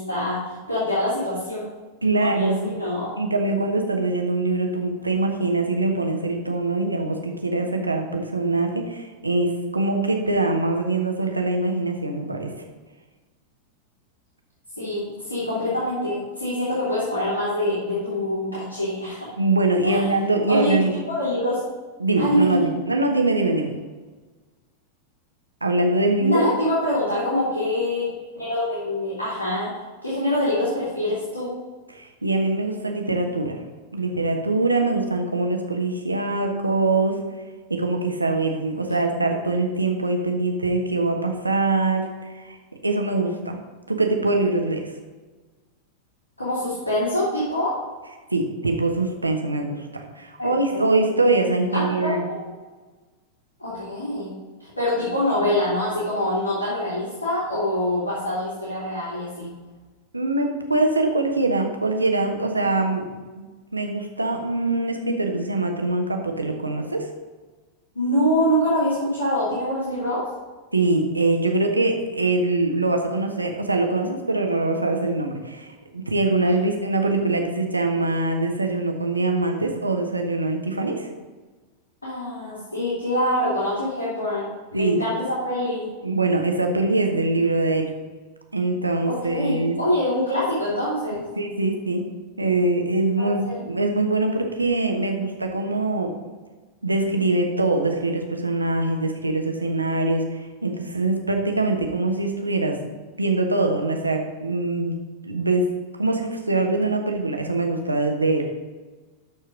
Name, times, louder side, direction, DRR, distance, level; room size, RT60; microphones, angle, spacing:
voice 1, 0.0-1.6 2.2-3.1 14.8-19.3 19.8-20.2 20.5-21.6 22.2-22.6 26.2-28.1 28.4-29.7 30.0-31.5 46.4-47.7 50.4-51.3 51.7-52.4 53.6-54.3 54.6-59.5 67.9-70.2 82.0-85.8 89.0-91.2 93.2-93.6, left 1 dB, 80° left, -10 dB, 2.9 m, -25 dB
voice 2, 2.0-2.8 3.2-12.5 19.4-21.0 22.0-23.8 25.6-26.5 31.9-33.6 33.9-37.2 37.7-42.6 42.8-43.6 43.9-44.8 48.3-52.3 60.1-63.4 63.7-67.1 70.7-81.1 84.7-85.0 86.0-87.9 88.5-89.8 91.4-92.0 92.4-96.1 96.8-102.9 103.2-105.0 105.2-105.7 106.0-108.4, right 2 dB, 80° right, 3 dB, 1.2 m, -23 dB
12.5 x 4.5 x 5.2 m, 1.3 s
figure-of-eight pair, 90°, 0 cm